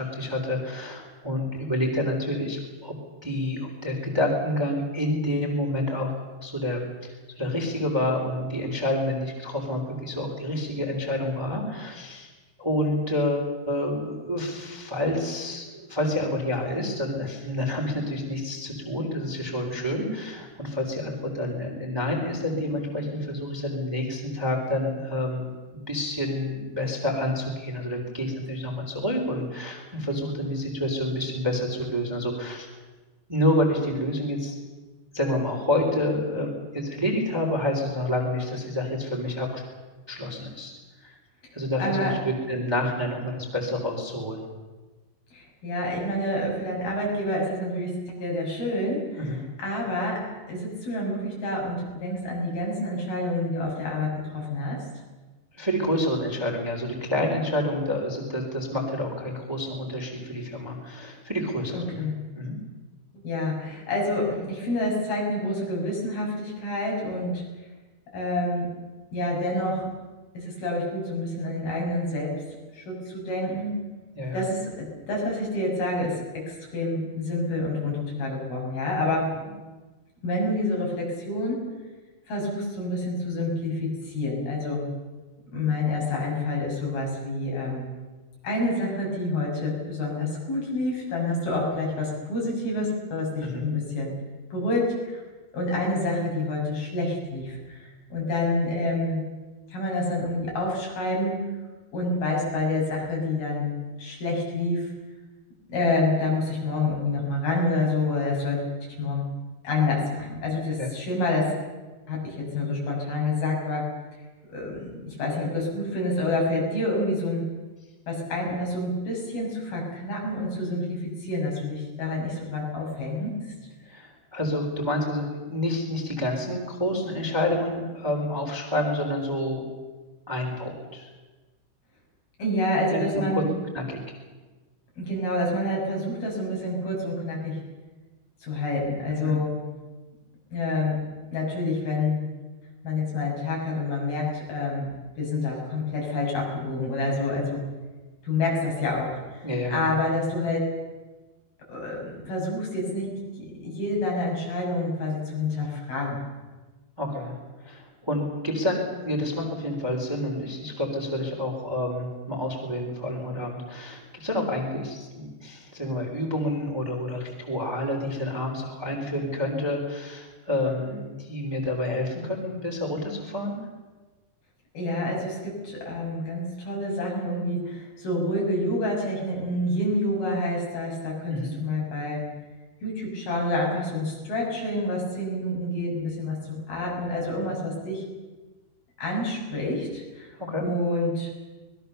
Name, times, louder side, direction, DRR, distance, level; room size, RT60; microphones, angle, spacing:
voice 1, 0.0-2.9 3.2-6.1 6.4-12.3 12.6-25.5 25.9-32.7 33.3-34.5 35.1-39.6 40.1-40.7 41.0-41.2 41.5-44.4 49.2-49.4 55.5-62.0 62.3-62.6 74.1-74.4 93.4-93.7 110.8-110.9 123.8-129.6 130.3-131.1 132.9-133.4 133.7-134.0 139.1-139.4 147.4-147.5 149.4-150.0 157.0-157.3 157.6-173.6 181.3-181.6 190.4-190.7, left 1 dB, 5° right, 0 dB, 3.2 m, -28 dB
voice 2, 41.8-42.1 45.3-54.9 61.7-62.2 63.1-67.4 68.1-68.7 69.1-69.9 70.3-72.4 72.7-73.8 74.3-79.3 80.2-81.7 82.3-84.8 85.5-87.8 88.4-94.2 94.5-95.2 95.5-99.2 99.7-101.4 101.9-103.7 104.0-104.9 105.7-108.6 109.0-109.3 109.6-111.6 112.1-113.9 114.5-117.5 118.1-123.5 132.4-133.5 135.0-137.6 138.4-139.6 140.5-141.0 141.3-142.2 142.8-147.6 148.2-149.4 149.7-150.6 151.7-153.1 153.3-156.2 174.7-182.3 182.8-188.0 189.0-191.3, left 2 dB, 65° left, -2 dB, 8.4 m, -28 dB
25.0 x 20.5 x 6.9 m, 1.2 s
omnidirectional pair, 4.6 m